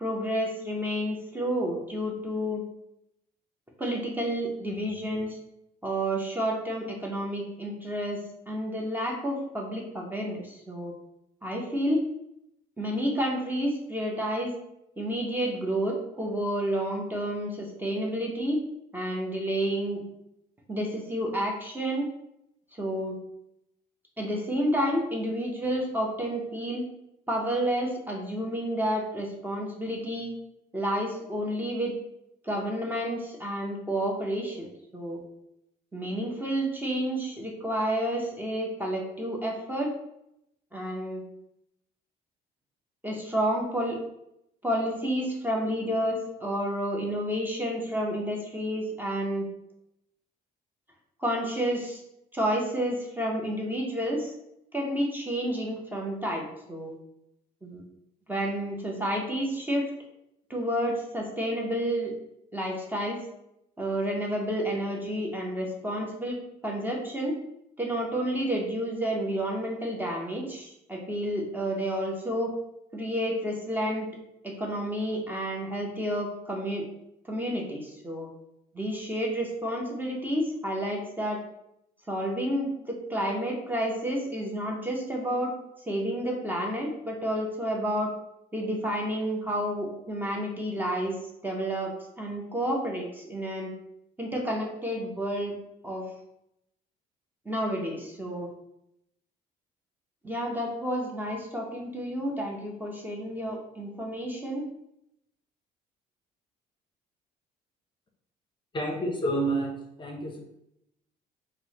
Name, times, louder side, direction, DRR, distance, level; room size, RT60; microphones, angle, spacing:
voice 1, 0.0-2.6 3.8-5.4 5.8-10.9 11.4-12.0 12.8-14.5 15.0-18.6 18.9-20.0 20.7-22.1 22.7-23.2 24.2-26.8 27.3-30.3 30.7-31.9 32.4-34.7 34.9-35.2 35.9-39.9 40.7-41.2 43.0-44.0 44.6-49.5 51.2-52.0 52.3-54.3 54.7-56.9 57.6-57.8 58.3-59.9 60.5-62.1 62.5-63.2 63.8-66.4 66.6-67.3 67.8-72.5 72.9-74.1 74.4-76.8 77.3-78.3 78.7-81.4 82.1-85.5 85.9-88.1 88.5-91.1 91.4-93.7 94.2-95.5 95.8-96.1 97.5-98.5 100.2-104.6, equal, 10° right, -1 dB, 0.7 m, -30 dB
voice 2, 108.7-110.4, right 1 dB, 30° left, 1 dB, 0.6 m, -29 dB
4.4 x 2.1 x 2.9 m, 0.82 s
cardioid pair, 110°, 17 cm